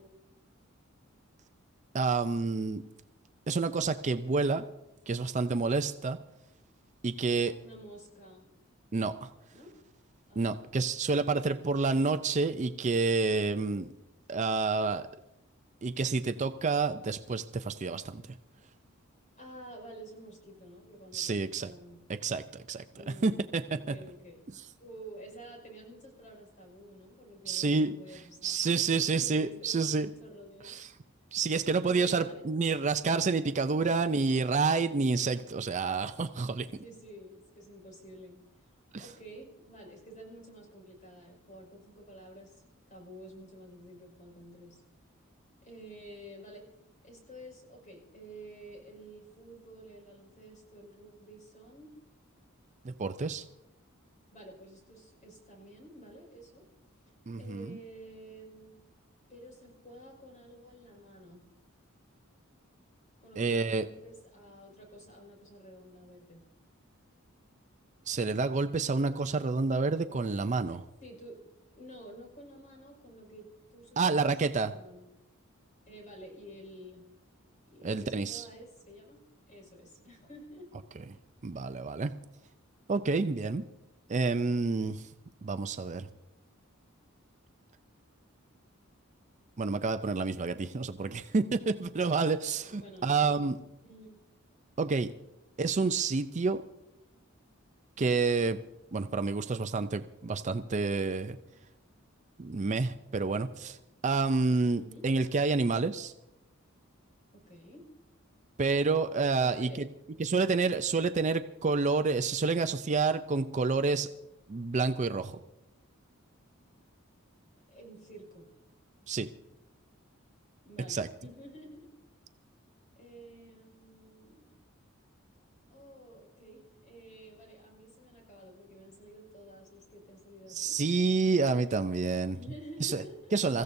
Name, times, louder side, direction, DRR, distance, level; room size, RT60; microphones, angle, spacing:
voice 1, 1.9-2.8 3.5-4.7 5.1-6.2 7.0-7.5 8.9-9.3 10.4-13.9 14.3-15.1 15.8-18.2 21.1-21.7 22.1-22.8 23.2-23.6 27.5-27.9 28.4-30.1 30.6-30.9 31.3-36.7 38.9-39.1 52.8-53.4 57.3-57.8 63.4-63.9 68.1-70.8 74.0-74.7 77.8-78.4 81.4-82.1 82.9-83.6 84.1-85.1 85.4-86.1 89.6-93.6 94.8-95.1 95.6-96.6 98.0-98.6 98.9-101.4 102.4-103.8 104.0-106.1 108.6-109.9 110.2-114.1 114.5-115.4 119.1-119.3 120.9-121.1 130.5-132.4 132.8-133.0 133.3-133.6, right 4 dB, 35° right, 10 dB, 0.5 m, -29 dB
voice 2, 7.6-8.5 9.5-9.7 10.3-10.5 11.3-11.6 19.4-22.0 22.9-23.5 23.7-24.4 24.8-30.9 31.8-32.5 36.8-44.8 45.6-46.7 47.0-51.9 54.3-56.6 57.4-58.8 59.3-61.4 63.2-66.4 71.0-71.4 71.7-75.1 75.9-77.1 77.6-79.2 79.5-80.7 92.6-93.5 93.8-94.2 104.7-105.1 107.3-107.9 109.3-109.9 117.7-118.5 120.6-121.9 123.0-124.5 125.7-130.8 132.3-133.6, right 1 dB, 35° left, 0 dB, 5.7 m, -50 dB
27.5 x 15.0 x 2.7 m, 0.92 s
head